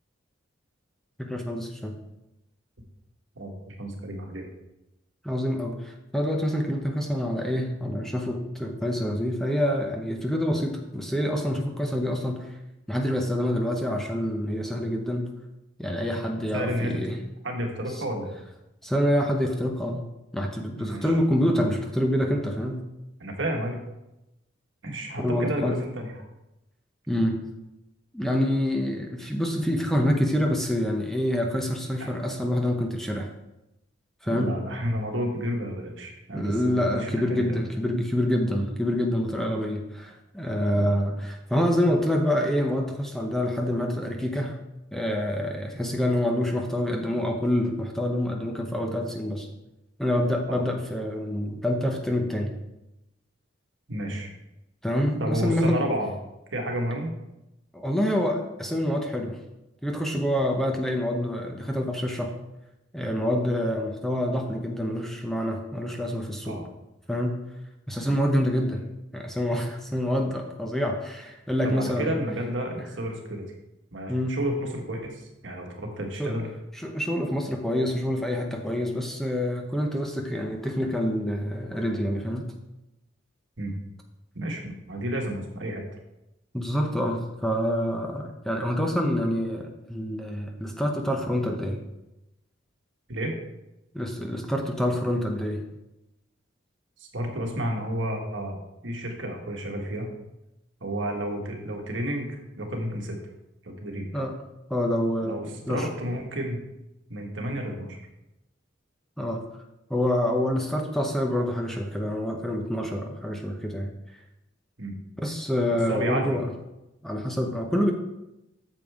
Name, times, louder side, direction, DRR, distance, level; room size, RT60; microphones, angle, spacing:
voice 1, 1.2-1.9 5.2-12.6 12.9-15.3 15.8-17.2 18.8-20.0 20.3-22.8 25.2-25.8 27.1-27.4 28.1-33.3 34.2-34.5 36.3-44.6 44.9-49.5 50.0-52.5 54.8-55.8 57.7-59.4 59.8-62.3 62.9-66.6 67.1-67.4 67.9-68.8 69.1-72.2 74.1-74.4 76.2-76.3 76.8-82.5 86.5-91.8 93.9-95.6 104.1-104.3 104.7-105.4 105.7-105.9 109.2-109.4 109.9-113.9 115.2-116.5 117.0-117.9, equal, ahead, 2 dB, 0.7 m, -26 dB
voice 2, 3.3-4.5 16.5-17.0 17.4-18.3 20.8-21.1 23.2-23.8 24.8-26.1 34.3-37.6 40.7-40.9 50.5-50.6 53.9-54.3 55.2-56.1 56.5-57.1 66.4-66.6 68.6-68.7 71.6-73.4 73.9-76.5 83.6-83.7 84.3-85.8 93.1-93.3 97.0-100.1 100.8-103.2 103.6-104.0 105.2-106.6 107.1-108.0 114.8-114.9 115.7-116.4, right 1 dB, 65° right, 1 dB, 1.6 m, -31 dB
8.9 x 6.8 x 3.6 m, 0.93 s
head